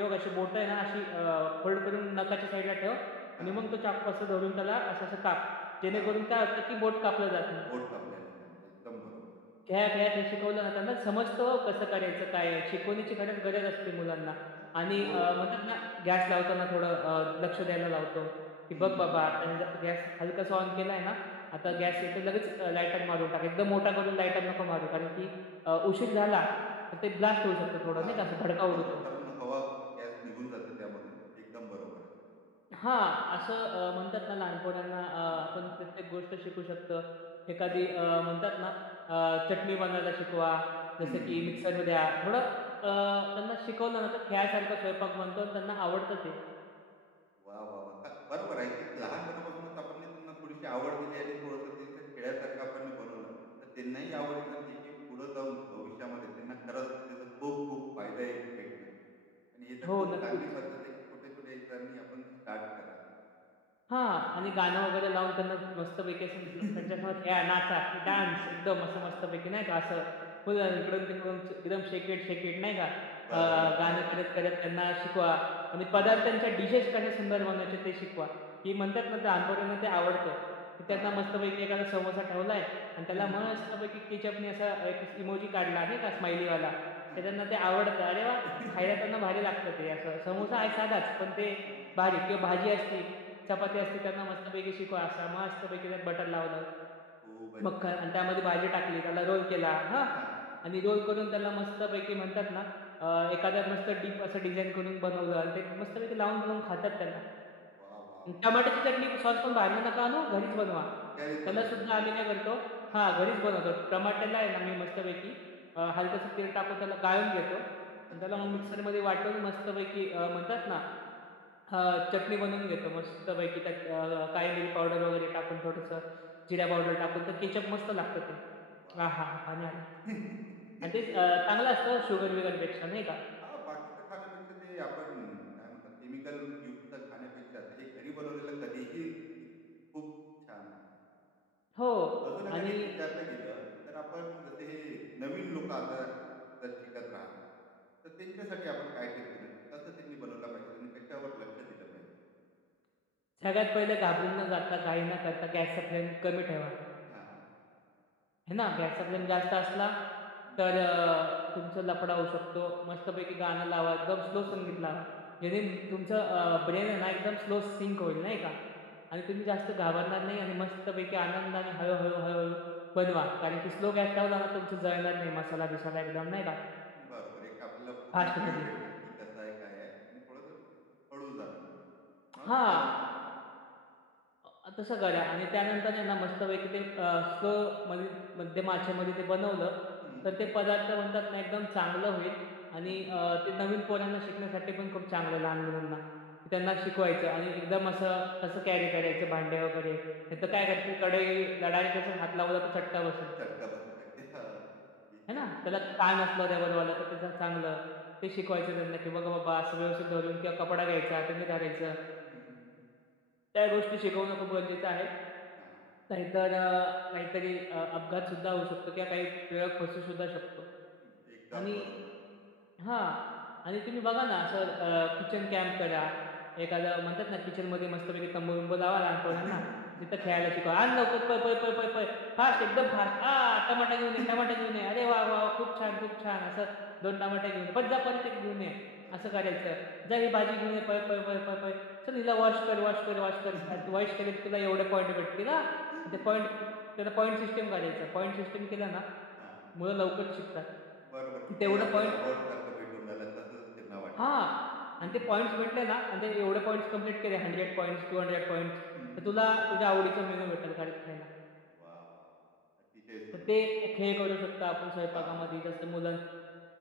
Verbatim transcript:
बघ अशी बोट आहे ना अशी फोल्ड करून नखाच्या साईडला ठेव आणि मग तो चाकू असं धरून त्याला असं असं काप, जेणेकरून काय होतं की बोट कापलं जात नाही. बोट कापलं एकदम बरोबर. खेळात खेळात हे शिकवलं ना त्यांना समजतं कसं करायचं काय. शिकवणीची खरंच गरज असते मुलांना. आणि म्हणतात ना गॅस लावताना थोडं लक्ष द्यायला लावतो की बघ बाबा आता गॅस हलकासा ऑन केला आहे ना, आता गॅस येतो लगेच लायटर मारून टाक, एकदम मोठा करून लायटर नको मारू, कारण की उशीर झाला तर ते ब्लास्ट होऊ शकतं थोडं नाही का, असं भडका उडतो. हवा गॅस निघून जाते त्यामध्ये. एकदम बरोबर. हां, असं म्हणतात ना लहान पोरांना आपण प्रत्येक गोष्ट शिकू शकतो. एखादी म्हणतात ना चटणी बनवायला शिकवा, जसं की मिक्सरमध्ये द्या. थोडं त्यांना शिकवलं ना तर खेळासारखा स्वयंपाक बनतो आणि त्यांना आवडतं ते. वा वा वा हा, बरोबर आहे की लहानपणापासूनच आपण त्यांना थोडीशी आवड दिली आणि थोडंसं त्यांचं खेळासारखं आपण बनवलं तर त्यांनाही आवड येणार जे की पुढे जाऊन भविष्यामध्ये त्यांना खरंच त्याचा खूप खूप फायदा भेटणार. आणि हे तर हो, खूप चांगली नक्कीच. पद्धत आहे की छोट्या छोट्या याच्यानी आपण स्टार्ट करा. हां. आणि गाणं वगैरे लावून त्यांना मस्तपैकी असं त्यांच्यासमोर खेळा, नाचा, डान्स एकदम असं मस्तपैकी नाही का, असं फुल इकडून-तिकडून एकदम शेक इट, नाही का. अ, बरोबर. गाणं करत-करत त्यांना शिकवा आणि पदार्थांच्या डिशेस कशा सुंदर बनवायचे ते शिकवा. की म्हणतात ना, लहान पोरांना ते आवडतं. की त्यांना हा. मस्तपैकी एखादा समोसा ठेवलाय आणि त्याला हम्म. मस्तपैकी केचपनी असा एक इमोजी काढला नाही का स्माइलीवाला. तर त्यांना ते आवडतं. अरे वाह! खायला त्यांना भारी लागतं ते असं. समोसा आहे साधाच, पण ते भारी किंवा भाजी असती, चपाती असते त्यांना मस्तपैकी शिकवा असा मस्तपैकी त्यात बटर लावलं, खूपच मक्खन छान. आणि त्यामध्ये भाजी टाकली, त्याला रोल केला हां. हा. आणि रोल करून त्याला मस्तपैकी म्हणतात ना अ, एखाद्या मस्त डीप असं डिझाइन करून बनवलं आणि ते मस्तपैकी लावून-लावून खातात त्यांना. वा वा वा. टमाट्याची चटणी सॉस पण बाहेरनं नका आणू, घरीच बनवा. घरीच त्याला बनवायचं. सुद्धा आम्ही काय करतो हा. हां, घरीच बनवतो. टमाट्याला आहे ना मी मस्तपैकी अ, हलकसं तेल टाकून त्याला गाळून घेतो आणि त्याला अच्छा. मग मिक्सरमध्ये वाटून मस्तपैकी अ, म्हणतात ना अ, चटणी बनवून घेतो मस्तपैकी त्यात अ, काळी मिरी पावडर वगैरे टाकून थोडंसं जिरा पावडर टाकून तर केचप मस्त लागतं ते. वा वा आहाहा! वा. पाणी आलं. आणि ते अ, चांगलं असतं शुगर-बिगरपेक्षा नाही का? हा बाकीचं खाण्यापेक्षा ते आपण काय म्हणतात केमिकल युक्त खाण्यापेक्षा तर हे घरी बनवलेलं कधीही इत- खूप छान आहे. हो. अजून अगर आणि एक विचारलं गेलं तर आपण जसे हे नवीन लोक आता जर शिकत राहतात तर त्यांच्यासाठी आपण काय टिप्स देणार की कसं त्यांनी बनवलं पाहिजे आणि कशावर लक्ष दिलं पाहिजे. सगळ्यात पहिले घाबरून न जाता, घाई न करता गॅसचा फ्लेम कमी ठेवा. हा. आहे ना, गॅसचा फ्लेम जास्त असला, हम्म. तर अ, तुमचा लफडा होऊ शकतो. मस्तपैकी गाणं लावा, एकदम स्लो संगीत लावा. जेणे तुमचं अ, ब्रेन आहे ना, एकदम स्लो सिंक होईल नाही का? आणि तुम्ही जास्त घाबरणार नाही आणि मस्तपैकी आनंदाने हळू-हळू, हळू बनवा. कारण की स्लो गॅस ठेवला ना, तुमचं जळणार नाही मसाला-बिसाला एकदम नाही का, बरोबर एक आपल्याला पूर्ण व्ह्यू फास्टमध्ये. भेटणार की कसं आहे काय आहे आणि थोडस हळू जाणार. मग हां. त्यानंतर अ, तसं करा आणि त्यानंतर आहे ना मस्तपैकी ते स्लो मध्ये मध्यम आचेमध्ये ते बनवलं, हम्म, तर ते पदार्थ म्हणतात ना एकदम चांगलं होईल आणि हम्म, अ, ते नवीन पोरांना शिकण्यासाठी पण खूप चांगलं आहे लहान मुलांना. त्यांना शिकवायचं आणि एकदम असं कसं कॅरी करायचं भांडे वगैरे. नाहीतर काय करतील कढई लढाई तसं हात लावला तर चटका बसेल. चटका बसू शकते हा. है ना? एकदम त्याला बरोबर. कान असलं रबरवालं तर त्याचं चांगलं. ते शिकवायचं त्यांना, की बघा बाबा असं व्यवस्थित धरून किंवा कपडा घ्यायचा, त्याने धरायचं. हम्म, त्या गोष्टी शिकवणं खूप गरजेचं आहे. हा. नाहीतर अ, काहीतरी अ, अपघातसुद्धा होऊ शकतो किंवा काही प्रयोग फसू सुद्धा शकतो. एकदम आणि बरोबर. हां. आणि तुम्ही बघा ना असं किचन कॅम्प करा. एखादं म्हणतात ना किचनमध्ये मस्तपैकी तंबू-बिंबू लावा लहान पोरांना. तिथं हा. खेळायला शिकवा. "आण लवकर पळ, पळ, पळ, पळ, पळ. फास्ट एकदम फास्ट. हां, टमाटा घेऊन ये, टमाटा घेऊन ये. अरे वाह, वाह! खूप छान, खूप छान." असं दोन टमाटे घेऊन ये. "परत जा, परत एक घेऊन ये." असं करायचं. "जा ही भाजी घेऊन ये. पळ, पळ, पळ, पळ, पळ. चल हिला वॉश कर, वॉश कर, वॉश कर. आणि तू वॉश केलं की तुला एवढे पॉइंट भेटतील हां." ते पॉइंट त्याला पॉइंट सिस्टम करायचं. पॉइंट सिस्टम केलं ना, हा. मुलं लवकर शिकतात. बरोबर की काही तेवढं आपल्याला पॉइंट अवॉर्ड सारखं भेटून राहिलं तसंच त्यांना वाटते. हां. आणि ते हम्म, पॉइंट्स भेटले ना आणि ते एवढे पॉइंट्स कंप्लीट केले शंभर पॉइंट्स, दोनशे पॉइंट्स तर हम्म. तुला तुझ्या आवडीचा मेनू भेटेल घरात खायला. वा वा वा. अतिशय तर ते सुंदर. खेळ करू शकतो आपण हा. स्वयंपाकामध्ये जसं मुलं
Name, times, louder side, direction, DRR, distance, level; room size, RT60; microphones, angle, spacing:
voice 1, 0.0-3.0 3.4-5.4 5.8-7.7 9.7-14.3 14.7-18.3 18.7-21.2 21.5-25.3 25.7-26.5 27.0-29.0 32.7-37.0 37.6-38.7 39.1-40.6 41.0-42.5 42.8-46.4 59.8-60.2 63.9-66.6 67.0-70.0 70.5-72.9 73.3-75.4 75.7-78.3 78.6-80.3 80.9-82.7 83.0-86.7 87.2-88.4 88.7-91.6 92.0-93.0 93.5-96.6 97.6-100.1 100.6-102.6 103.0-107.2 108.3-110.9 111.5-112.6 112.9-115.3 115.8-117.6 118.1-120.8 121.7-126.0 126.5-128.4 128.9-129.8 130.8-133.2 141.8-142.1 142.5-142.9 153.4-156.8 158.5-159.9 160.6-165.0 165.4-168.5 169.1-172.6 172.9-176.6 178.1-178.7 182.3-182.8 184.6-189.7 190.2-192.3 192.7-196.0 196.5-200.0 200.5-203.3 205.3-207.8 208.2-212.0 213.5-215.1 216.1-218.7 219.0-220.6 221.5-221.8 222.8-223.2 223.6-226.1 226.6-229.6 230.2-232.1 232.4-236.7 237.0-238.7 239.1-239.8 240.0-241.7 242.0-245.7 246.3-246.7 247.0-249.0 249.7-250.6 251.6-252.1 254.2-254.5 255.0-258.7 259.2-261.3 263.5-266.2, left 3 dB, 20° left, 3 dB, 0.4 m, -32 dB
voice 2, 7.6-9.2 14.5-14.7 14.9-15.2 18.7-19.0 21.6-21.9 27.9-28.2 28.7-29.6 30.0-31.9 35.3-35.5 37.6-37.8 41.0-41.4 47.4-53.3 53.7-58.9 59.5-60.9 61.4-63.0 64.1-64.3 66.4-66.9 68.1-68.2 68.9-69.1 70.6-70.7 73.3-74.1 75.9-76.1 80.9-81.2 83.0-83.4 87.1-87.4 88.6-88.7 90.4-90.5 91.5-91.9 93.6-93.8 97.2-98.0 100.1-100.4 107.8-108.4 111.2-111.7 112.9-113.1 118.3-118.6 128.8-129.3 130.0-130.5 130.8-131.2 132.0-132.3 133.4-133.8 134.1-139.5 139.9-140.0 140.5-140.7 142.2-146.1 146.6-147.3 148.2-152.0 157.1-157.4 160.5-160.7 164.6-164.7 165.7-165.8 177.0-178.9 179.2-180.5 181.1-181.6 182.3-182.9 190.0-190.3 192.8-193.2 200.3-200.6 203.4-203.8 204.2-204.6 205.1-206.0 208.4-208.5 212.2-212.6 215.6-215.8 221.0-221.9 229.4-229.7 230.2-230.4 232.5-232.7 234.2-234.3 235.8-235.9 239.0-239.2 239.5-239.6 242.2-242.4 243.5-243.8 245.9-246.3 249.4-249.6 251.0-254.1 255.0-255.3 258.9-259.4 261.8-262.3 263.1-263.5 265.1-265.4, right 1 dB, 10° right, -5 dB, 1.5 m, -43 dB
10.5 x 6.5 x 2.3 m, 2.3 s
cardioid pair, 90°, 30 cm